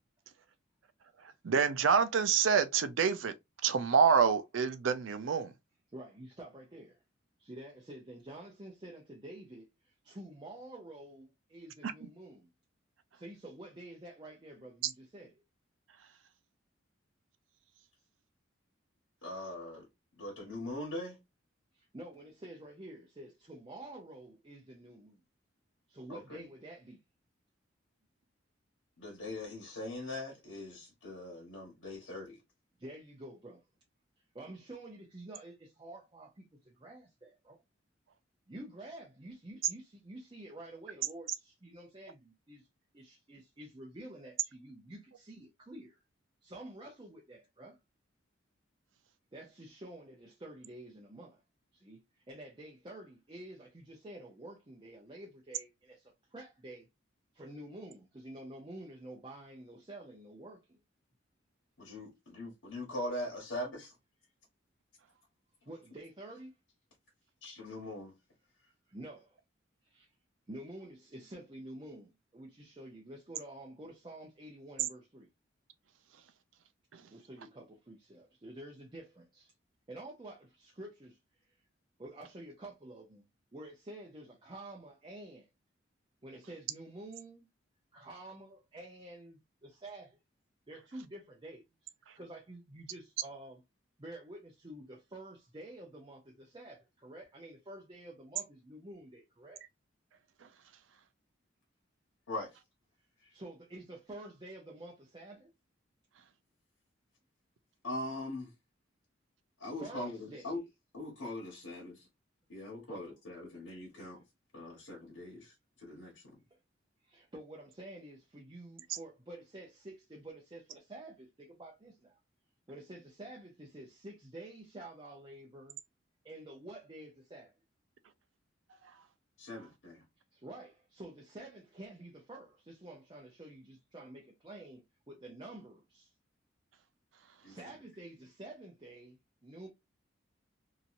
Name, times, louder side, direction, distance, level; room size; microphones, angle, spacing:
voice 1, 1.4-3.3 3.6-5.5, right 6 dB, 80° right, 0.5 m, -27 dB
voice 2, 5.9-7.0 7.4-12.5 13.1-15.4 21.7-25.2 25.9-27.0 32.8-33.6 34.3-37.6 38.5-42.7 42.9-46.0 46.4-47.8 49.3-51.4 51.7-52.0 52.3-56.9 57.3-60.8 65.7-66.5 68.9-69.4 69.9-70.1 70.5-75.3 77.1-79.5 79.9-81.2 81.5-81.6 82.0-83.2 83.5-85.5 86.2-87.5 87.9-90.2 90.7-91.7 92.2-93.6 94.0-99.6 103.3-105.5 109.8-110.5 112.9-113.0 116.5-116.6 117.0-122.2 122.7-125.8 126.2-127.5 130.3-136.1 137.4-139.7, right 1 dB, 25° right, 0.7 m, -49 dB
voice 3, 19.2-19.9 20.2-21.2 26.1-26.4 29.0-32.4 61.8-64.0 67.4-68.1 102.3-102.6 103.2-103.3 107.8-108.5 109.6-110.6 110.9-112.1 112.5-114.2 114.5-116.3 129.4-130.0 137.4-137.5, left 1 dB, 75° left, 1.3 m, -41 dB
2.9 x 2.7 x 2.5 m
head